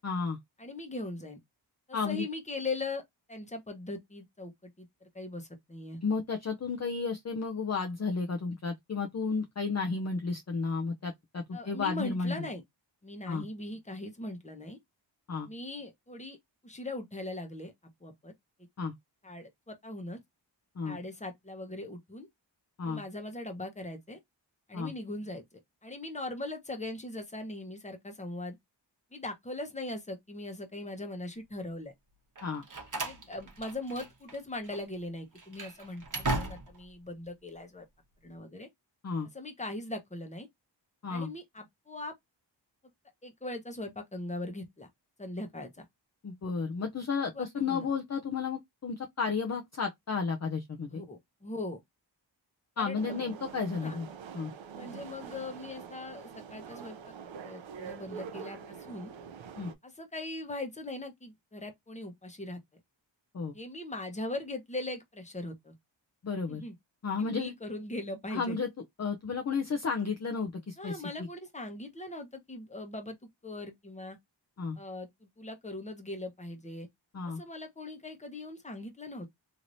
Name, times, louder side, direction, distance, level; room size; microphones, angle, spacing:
voice 1, 0.0-0.4 1.9-2.2 6.0-12.5 13.3-13.4 15.3-15.5 18.8-18.9 20.8-21.0 22.8-23.0 24.7-24.9 32.4-32.6 39.0-39.3 41.0-41.3 46.2-51.0 52.8-54.1 54.3-54.5 59.6-59.7 63.3-63.5 66.2-66.6 67.0-67.5 68.3-68.7 69.0-71.3 74.6-74.8 77.1-77.4, left 5 dB, 35° left, 0.6 m, -32 dB
voice 2, 0.6-1.4 1.9-3.0 3.3-6.0 11.5-12.6 13.0-14.8 15.5-16.4 16.6-17.7 18.0-18.3 19.2-20.2 20.8-22.3 22.8-24.2 24.7-28.6 29.1-31.9 33.0-37.8 38.2-38.7 39.3-40.5 41.1-42.1 43.2-44.9 45.2-45.9 47.3-47.9 50.9-51.8 52.8-53.3 53.8-54.0 54.7-57.1 57.4-59.1 59.8-62.6 63.5-65.7 66.5-66.7 67.2-68.6 70.8-73.2 73.4-74.2 74.8-75.1 75.4-76.9 77.3-79.3, left 2 dB, 15° left, 1.0 m, -40 dB
Slam, 32.3-34.4 34.6-34.8 35.3-36.9, right 2 dB, 45° right, 1.1 m, -36 dB
sound 1, 53.0-59.7, right 7 dB, 85° right, 0.7 m, -45 dB
3.2 x 2.8 x 2.6 m
wide cardioid pair, 80°, 45 cm